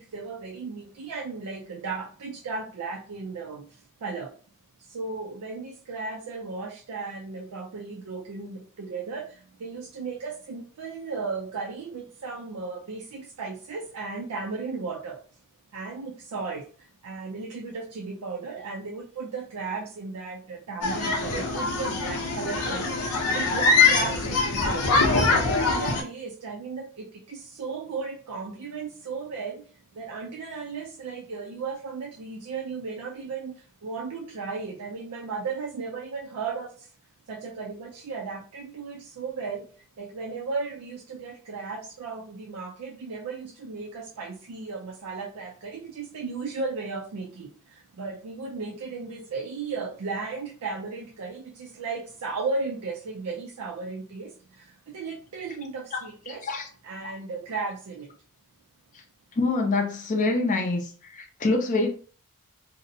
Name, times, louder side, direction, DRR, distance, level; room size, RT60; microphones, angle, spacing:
voice 1, 0.0-4.4 4.8-15.2 15.7-25.0 25.5-36.9 37.3-56.5 56.8-58.2, right 4 dB, 80° right, 1 dB, 0.4 m, -35 dB
sound 1, 20.8-26.0, left 3 dB, 85° left, 0.6 m, -23 dB
voice 2, 59.4-60.8 61.1-61.9, left 3 dB, 35° left, 2 dB, 0.4 m, -25 dB
2.6 x 2.0 x 2.6 m, 0.40 s
head